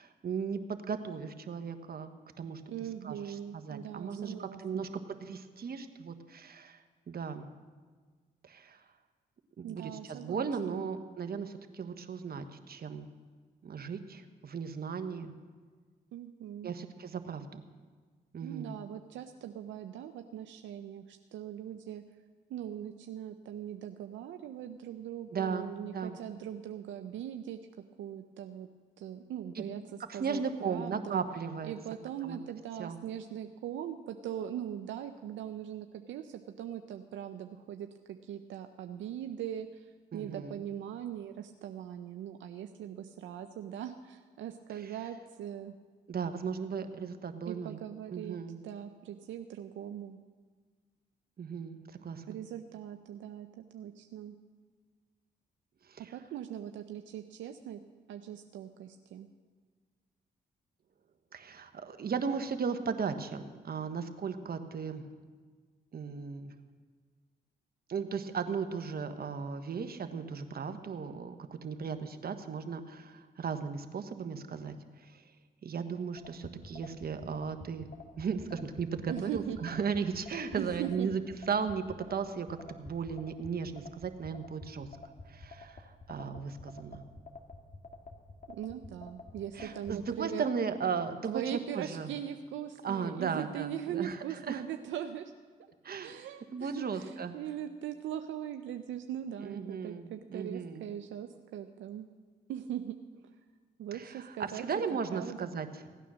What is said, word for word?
не подготовив человека к тому, что ты скажешь, Мгм. сказать. А Да, можно же как-то согласна. немножко подвести, что вот, да, будет Да, сейчас больно, согласна. но, наверно, всё-таки лучше узнать, чем жить в незнании. Я Мгм. всё-таки за правду. Ну Мгм. да, вот часто бывает, да, в отношениях, что люди, ну, начинают там недоговаривать друг Да, другу, не да. хотят друг друга обидеть, какую-то вот, э, ну, И боятся как сказать снежный ком правду. И накапливается потом потом это это, да, всё. снежный ком, пото ну да, и когда он уже накопился, потом это правда выходит в какие-то обиды, Мгм. недопонимания и расставания. Ну, а если бы сразу, да, э, сказать, э Да, возможно бы результат был и иной. поговорить, Мгм. да, прийти к другому Мгм. Согласна. результату, да, это точно. А как можно вот отличить честность от жестокости? Э, я думаю, всё дело в подаче. А, насколько ты, м Ну, то есть одну и ту же, а, вещь, одну и ту же правду, какую-то неприятную ситуацию можно разными способами сказать. Я думаю, что всё-таки, если, а, ты, скажем так, не подготовился, речь заранее не записал, не попытался её как-то более не нежно сказать, наверно, будет жёстко, а, высказано. Ну да, если там, С другой например, стороны, а, ты твои хочешь тоже пирожки невкусные, А, или да, ты да, не да. невкусно готовишь, Это будет жёстко. или ты плохо выглядишь. Ну да, это так Мгм, как-то резко мгм. и жёстко там. Лучше А сказать всегда ли эту можно правду. сказать?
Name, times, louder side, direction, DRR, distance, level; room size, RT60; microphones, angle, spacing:
voice 1, 0.0-2.1 2.4-2.6 3.0-6.8 7.1-7.5 8.4-8.8 9.6-13.0 13.6-15.3 16.6-17.6 18.3-18.7 25.3-26.2 29.5-29.7 30.1-31.7 32.2-32.4 32.8-33.0 40.1-40.6 44.8-44.9 46.1-47.8 48.1-48.6 51.4-52.4 55.9-56.1 61.3-65.0 65.9-66.5 67.9-74.8 75.0-75.2 75.6-77.9 78.2-84.9 85.3-87.0 89.6-92.1 92.8-94.6 95.8-97.4 99.4-100.8 103.9-105.9, right 6 dB, 55° right, 8 dB, 1.2 m, -36 dB
voice 2, 2.7-4.9 9.6-10.8 16.1-16.7 18.4-22.0 22.5-27.6 28.0-28.7 29.0-29.8 30.1-31.2 31.6-45.7 47.5-48.4 48.6-50.2 52.3-54.4 56.0-57.8 58.1-59.3 79.1-79.6 80.5-81.1 88.5-90.4 91.3-95.3 96.0-102.1 102.5-103.0 103.8-104.6 105.1-105.5, right 10 dB, 80° right, 7 dB, 0.6 m, -40 dB
sound 1, 76.2-90.0, left 3 dB, 45° left, 2.0 m, -48 dB
16.5 x 9.2 x 6.3 m, 1.5 s
supercardioid pair, 55°, 19 cm